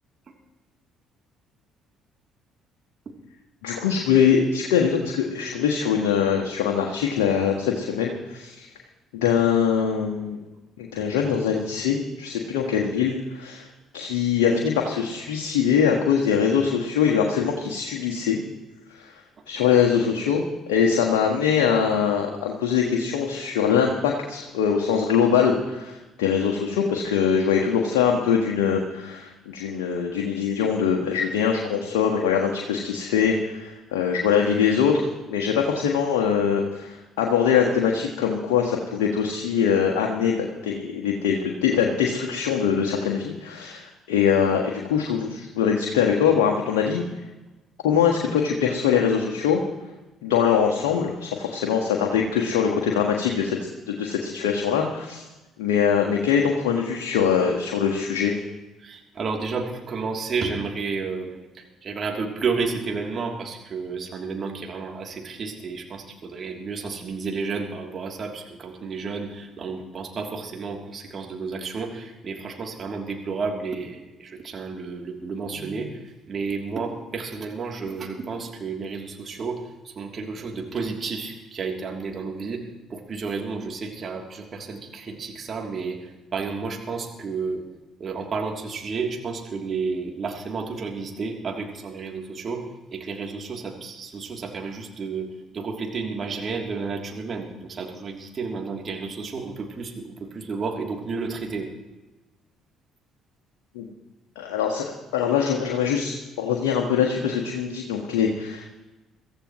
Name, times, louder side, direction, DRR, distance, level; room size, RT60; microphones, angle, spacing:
voice 1, 3.6-8.7 9.1-10.4 10.8-13.7 13.9-18.4 18.9-19.1 19.5-47.0 47.8-49.6 50.2-53.6 53.9-55.2 55.6-58.4 103.7-103.9 104.3-108.7, left 7 dB, 75° left, 0 dB, 1.5 m, -23 dB
voice 2, 58.8-82.6 82.9-87.6 88.0-101.7, right 4 dB, 45° right, 1 dB, 3.1 m, -31 dB
23.0 x 15.0 x 3.1 m, 1.1 s
hypercardioid pair, 50°, 0 cm